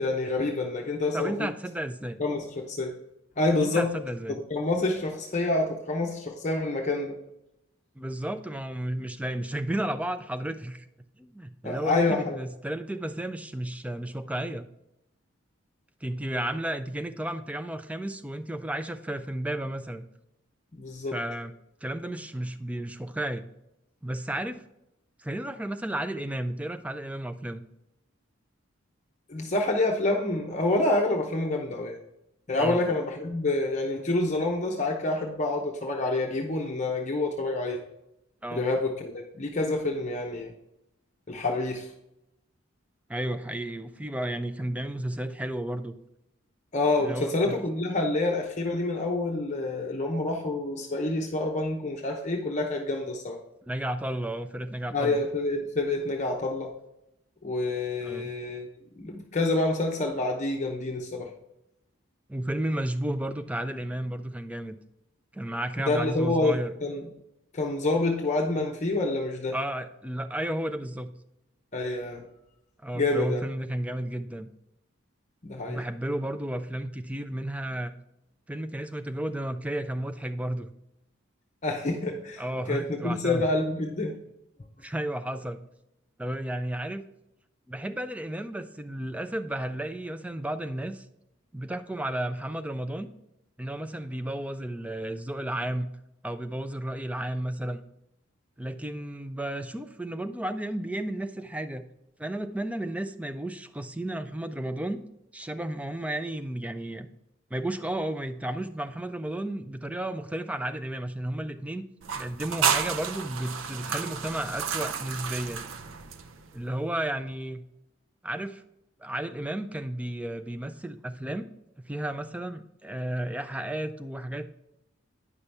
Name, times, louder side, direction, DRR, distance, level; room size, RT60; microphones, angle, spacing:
voice 1, 0.0-1.5 2.2-3.0 3.4-3.9 4.3-7.2 11.6-12.4 20.7-21.2 29.3-32.0 32.5-37.8 38.5-40.5 41.3-41.9 46.7-53.4 54.9-56.7 57.4-58.7 59.0-61.3 65.9-67.0 67.5-69.6 71.7-72.2 72.9-73.4 75.4-75.8 81.6-84.2, left 2 dB, 35° left, 1 dB, 0.7 m, -27 dB
voice 2, 1.1-2.2 3.6-4.4 8.0-10.9 11.2-14.7 16.0-20.0 21.1-21.5 21.8-23.5 24.0-24.6 25.2-27.6 32.6-32.8 38.4-38.6 43.1-46.0 47.0-47.6 53.7-55.2 58.0-58.3 62.3-64.8 65.3-66.7 69.5-71.1 72.8-74.5 75.7-77.9 78.5-80.7 82.4-83.5 84.8-85.6 86.2-87.0 87.7-91.1 91.5-93.1 93.6-95.9 96.2-97.8 98.6-101.8 102.2-105.0 105.3-107.1 107.5-111.9 112.1-115.6 116.5-117.6 118.2-118.6 119.0-121.5 121.8-124.5, right 1 dB, 5° right, 8 dB, 0.4 m, -33 dB
sound 1, 112.0-116.6, right 7 dB, 70° right, 0.6 m, -31 dB
9.7 x 5.6 x 3.4 m, 0.87 s
head